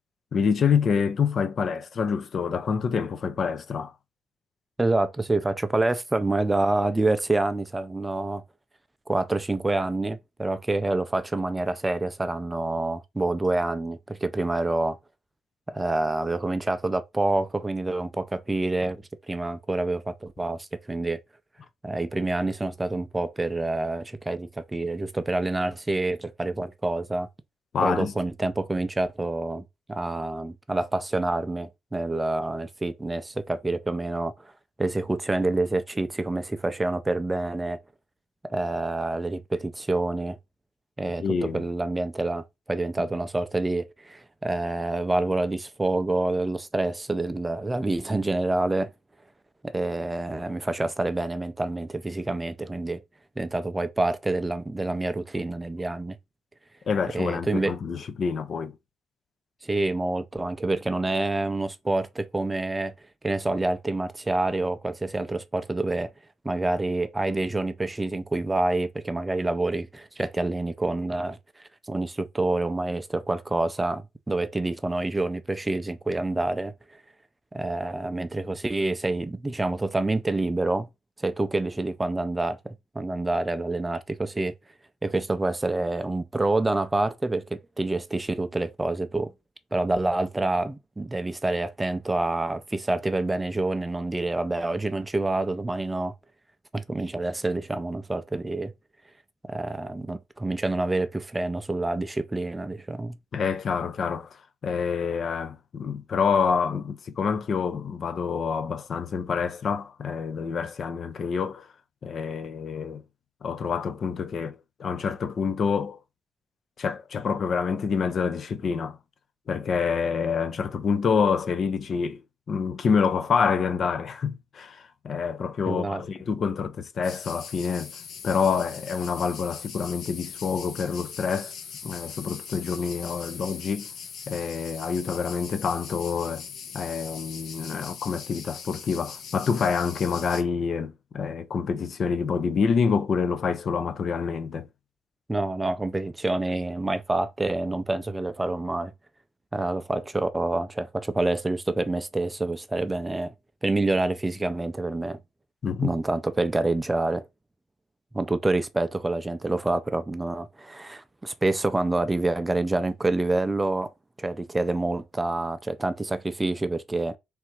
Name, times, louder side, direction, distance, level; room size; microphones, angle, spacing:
voice 1, 0.3-3.9 27.7-28.1 41.2-41.6 56.9-58.7 103.3-111.7 112.0-113.0 113.4-116.0 116.8-119.0 119.5-128.0 128.2-131.5 131.8-133.9 134.3-136.5 136.7-144.7 155.6-155.9, left 6 dB, 50° left, 0.6 m, -27 dB
voice 2, 4.8-8.4 9.1-15.0 15.7-21.2 21.8-27.3 27.8-34.3 34.8-37.8 38.4-40.4 41.0-48.9 49.6-53.0 53.4-56.2 57.1-57.7 59.6-62.9 63.2-66.1 66.4-76.7 77.5-80.9 81.2-84.5 85.0-89.3 89.7-96.1 96.7-98.7 99.4-103.2 125.7-126.0 145.3-148.9 149.5-153.3 153.6-155.2 155.8-157.2 158.1-163.9 164.2-167.2, right 2 dB, 15° right, 0.5 m, -27 dB
sound 1, 127.0-140.4, left 7 dB, 70° left, 1.1 m, -41 dB
3.4 x 2.7 x 4.6 m
cardioid pair, 90°, 0 cm